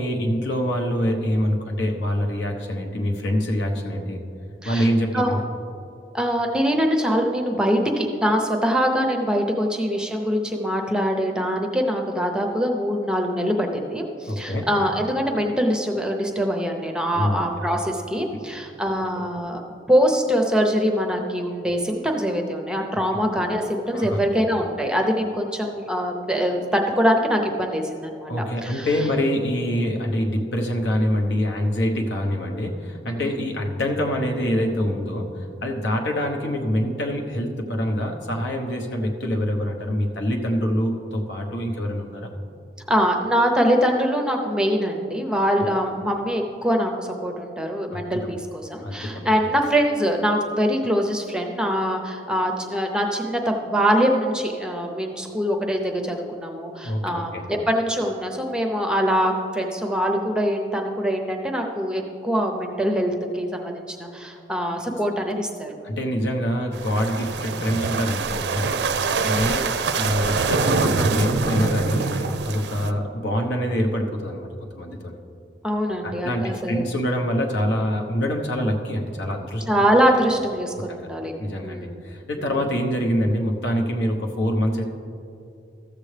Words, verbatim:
మీ ఇంట్లో వాళ్ళు ఏ ఏమనుకు అంటే వాళ్ళ రియాక్షన్ ఏంటి? మీ ఫ్రెండ్స్ రియాక్షన్ ఏంటి? వాళ్ళేం ఆ! చెప్పారండి? ఆహ్, నేనేంటంటే చాలా నేను బయటికి నా స్వతహాగా నేను బయటకొచ్చి ఈ విషయం గురించి మాట్లాడడానికే నాకు దాదాపుగా మూడు, నాలుగు నెలలు పట్టింది. ఓకే. ఆహ్, ఎందుకంటే మెంటల్ డిస్టర్బ్ డిస్టర్బ్ అయ్యాను నేను ఆ ఆ ఓకే. ప్రాసెస్‌కి. ఆహ్, పోస్ట్ సర్జరీ మనకి ఉండే సింప్టమ్స్ ఏవైతే ఉన్నాయో, ఆ ట్రామా కానీ, ఆ సింప్టమ్స్ ఆ! ఎవరికైనా ఉంటాయి. అది నేను కొంచెం ఆహ్, బె తట్టుకోవడానికి నాకు ఇబ్బందేసిందనమాట. ఓకే. అంటే మరి ఈ అంటే ఈ డిప్రెషన్ కానివ్వండి, యాంక్సైటీ కానివ్వండి, అంటే హ్మ్. ఈ అడ్డంకం అనేది ఏదైతే ఉందో, అది దాటడానికి మీకు మెంటల్ హెల్త్ పరంగా సహాయం చేసిన వ్యక్తులు ఎవరెవరంటారు? మీ తల్లిదండ్రులుతో పాటు ఇంకెవరైనా ఉన్నారా? ఆ! నా తల్లిదండ్రులు నాకు మెయిన్ అండి. వాళ్ళ ఓకే. మమ్మీ ఎక్కువ నాకు సపోర్ట్ ఉంటారు మెంటల్ అద్భుతం. పీస్ కోసం. అద్భుతం. అండ్ నా ఫ్రెండ్స్ నా వెరీ క్లోజెస్ట్ ఫ్రెండ్ నా ఆహ్, చ్ నా చిన్నత బాల్యం నుంచి ఆహ్, మేము స్కూల్ ఒకటే దగ్గర చదువుకున్నాము. ఓకే. ఆహ్, ఓకే. ఎప్పటినుంచో ఉన్నా. సో, మేము అలా ఫ్రెండ్స్. సో, వాళ్ళు కూడా ఏంటి తను కూడా ఏంటంటే నాకు ఎక్కువ మెంటల్ హెల్త్‌కి సంబంధించిన ఆహ్, సపోర్ట్ అనేది ఇస్తారు. అంటే నిజంగా గాడ్ గిఫ్టెడ్ ఫ్రెండ్స్ ఉంటారండి. అంటే మనం ఆహ్, డిప్రెషన్‌లోకి వెళ్ళిపోయినా గానీ, అదొక బాండ్ అనేది ఏర్పడిపోతదనమాట కొంతమందితోని. అవునండి. అది అట్లాంటి అసలు ఫ్రెండ్స్ ఉండడం వల్ల చాలా ఉండడం చాలా లక్కీ అండి. చాలా అదృష్టం. చాలా అదృష్టం నిజంగా. చేసుకొనుండాలి. నిజంగా అండి. హ్మ్. అయితే తర్వాత ఏం జరిగిందండి? మొత్తానికి మీరు ఒక నాలుగు మంత్స్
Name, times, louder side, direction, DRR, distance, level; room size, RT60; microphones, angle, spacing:
voice 1, 0.0-4.2 4.6-5.4 14.3-14.7 17.1-17.4 18.3-18.4 23.9-24.2 28.3-42.3 47.9-48.3 48.8-49.3 56.8-57.4 65.8-75.2 76.0-79.6 80.9-81.1 81.4-84.8, equal, 80° left, 2 dB, 1.0 m, -25 dB
voice 2, 6.1-19.6 19.9-28.3 28.6-28.9 33.1-33.2 42.9-65.8 69.2-69.6 75.6-76.9 79.7-81.3 81.6-82.0 82.4-82.5, equal, 5° right, 2 dB, 0.6 m, -23 dB
sound 1, 66.7-72.9, right 4 dB, 70° right, 0.4 m, -25 dB
13.5 x 7.5 x 3.3 m, 2.6 s
head